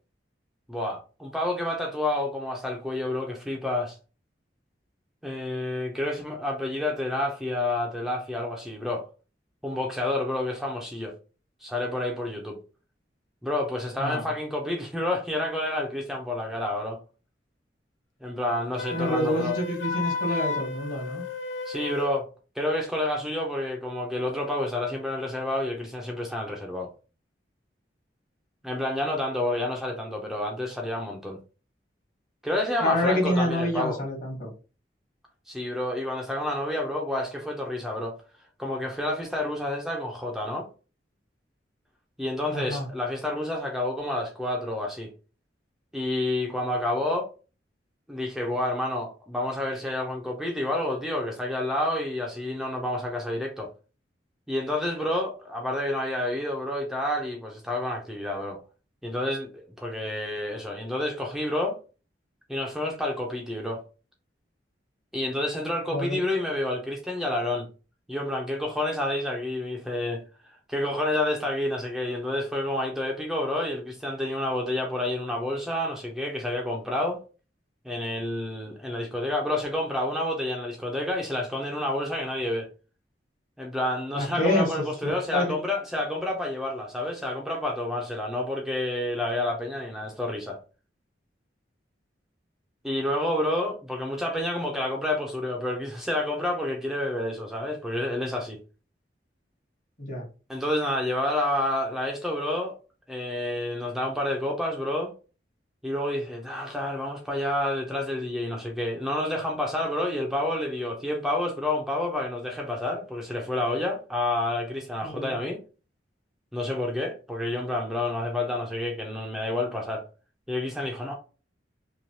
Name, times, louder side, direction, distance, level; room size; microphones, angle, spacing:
voice 1, 0.7-4.0 5.2-9.1 9.6-11.1 11.6-12.6 13.4-17.0 18.2-19.6 21.7-22.3 22.6-26.9 28.6-31.4 32.4-34.0 35.5-38.2 38.6-40.7 42.2-45.1 45.9-47.3 48.1-53.7 54.5-58.6 59.0-61.8 62.5-63.8 65.1-67.7 68.1-70.2 70.7-77.2 77.8-82.7 83.6-90.6 92.8-98.6 100.5-102.7 103.1-105.1 105.8-115.6 116.5-120.0 120.5-121.2, left 1 dB, ahead, 0.4 m, -29 dB
Wind instrument woodwind instrument, 18.8-22.2, left 4 dB, 85° left, 0.5 m, -32 dB
voice 2, 18.9-21.2 32.8-34.5 42.5-42.9 65.9-66.2 84.2-84.9 85.3-85.6 100.0-100.2 115.0-115.4, left 1 dB, 50° left, 1.1 m, -27 dB
3.0 x 2.2 x 2.6 m
head